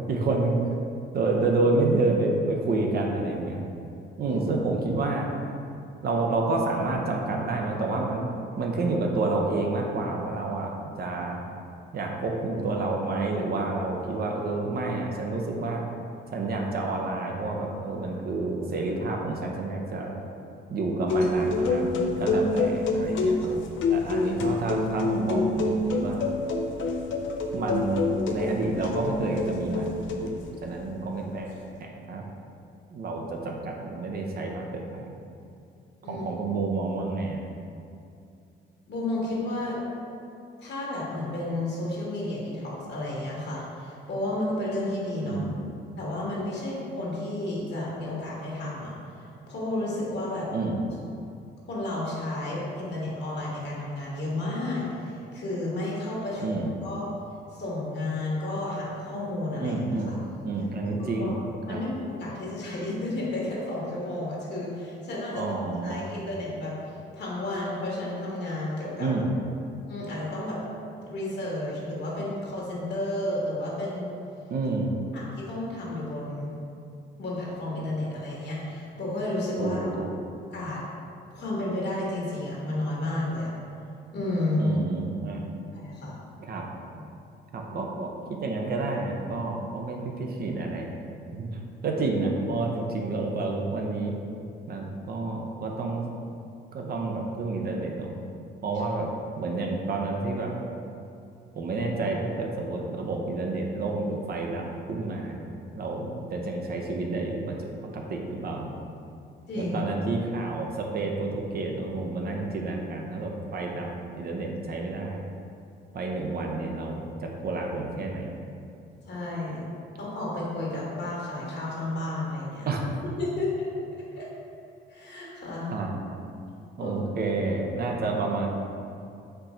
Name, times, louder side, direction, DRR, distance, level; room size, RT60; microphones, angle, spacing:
voice 1, 0.1-0.5 1.1-3.6 4.2-5.3 6.0-8.2 8.6-10.7 11.0-11.4 11.9-15.8 16.3-20.2 20.7-23.5 23.9-26.3 27.5-31.5 31.8-32.2 32.9-35.1 36.1-37.5 45.2-45.6 50.5-50.8 56.4-56.7 59.6-60.1 60.4-61.3 61.7-61.8 65.3-66.0 69.0-69.3 74.5-74.9 79.6-80.1 84.6-85.4 86.4-86.6 87.5-90.9 91.3-94.1 94.7-96.1 96.7-98.1 98.6-99.1 99.4-100.5 101.6-105.4 105.7-108.7 109.5-113.9 114.2-115.2 115.9-118.3 122.7-122.8 125.7-126.0 126.8-128.5, right 3 dB, 50° right, 1 dB, 0.6 m, -29 dB
sound 1, 21.1-30.6, left 3 dB, 75° left, 0.5 m, -27 dB
voice 2, 38.9-39.8 40.6-45.5 46.0-48.9 49.5-50.5 51.7-57.1 57.5-59.8 60.1-60.2 61.0-61.3 61.7-65.4 65.8-69.1 69.9-70.6 71.0-74.1 75.1-76.5 77.2-80.0 80.5-80.8 81.3-83.5 84.1-84.7 85.7-86.2 86.9-87.1 109.5-109.7 119.1-119.6 120.0-122.7 123.2-123.7 124.2-124.3 124.9-125.7 126.8-126.9, left 1 dB, 60° left, -5 dB, 1.3 m, -32 dB
4.4 x 2.6 x 4.3 m, 2.5 s
cardioid pair, 90°, 20 cm